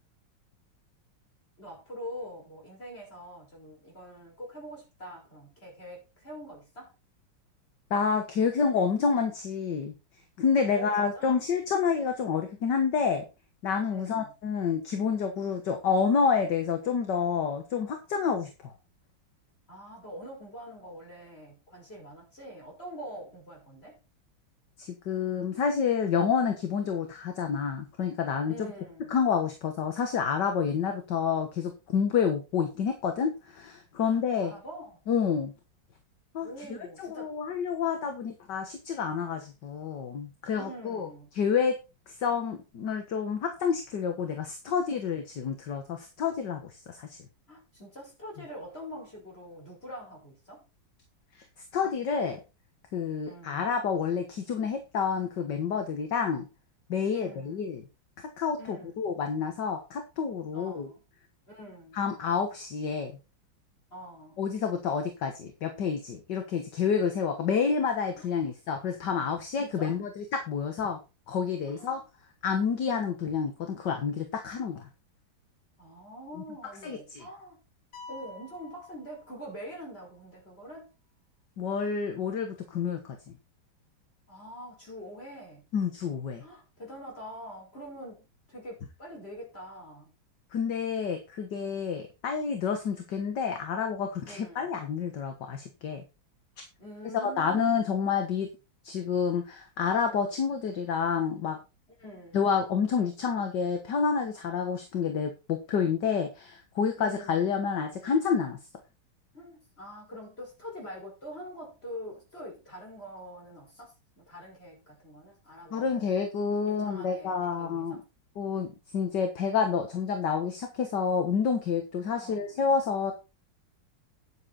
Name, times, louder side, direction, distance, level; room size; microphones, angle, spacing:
voice 1, 1.6-6.9 10.6-11.4 13.9-14.3 19.7-24.0 28.5-29.2 34.0-35.0 36.4-37.4 40.5-41.3 47.5-50.6 53.3-53.7 57.1-57.7 58.6-59.0 60.5-61.0 61.5-62.0 63.9-64.4 68.2-68.3 69.6-70.0 71.6-72.0 75.8-77.6 78.1-80.9 84.3-85.7 86.4-90.1 94.2-94.8 96.8-97.8 102.0-102.4 107.0-107.6 109.3-116.1 116.7-118.0 122.1-122.6, equal, 30° left, 5.9 m, -44 dB
voice 2, 7.9-9.9 10.4-13.3 13.6-18.7 24.8-28.5 29.1-34.5 35.1-35.5 36.3-36.5 37.0-41.1 41.3-41.8 42.1-47.2 51.4-51.5 51.7-52.4 52.9-56.5 56.9-57.8 58.2-60.9 61.9-63.2 64.4-71.0 71.3-72.0 72.4-74.9 76.8-77.2 81.6-83.4 85.7-86.4 90.5-96.0 97.2-98.5 98.8-101.6 102.3-108.6 115.7-118.0 118.4-118.7 118.9-123.1, left 6 dB, 60° left, 1.9 m, -29 dB
sound 1, 77.9-79.8, left 3 dB, 85° left, 3.4 m, -48 dB
10.5 x 7.3 x 4.2 m
omnidirectional pair, 2.2 m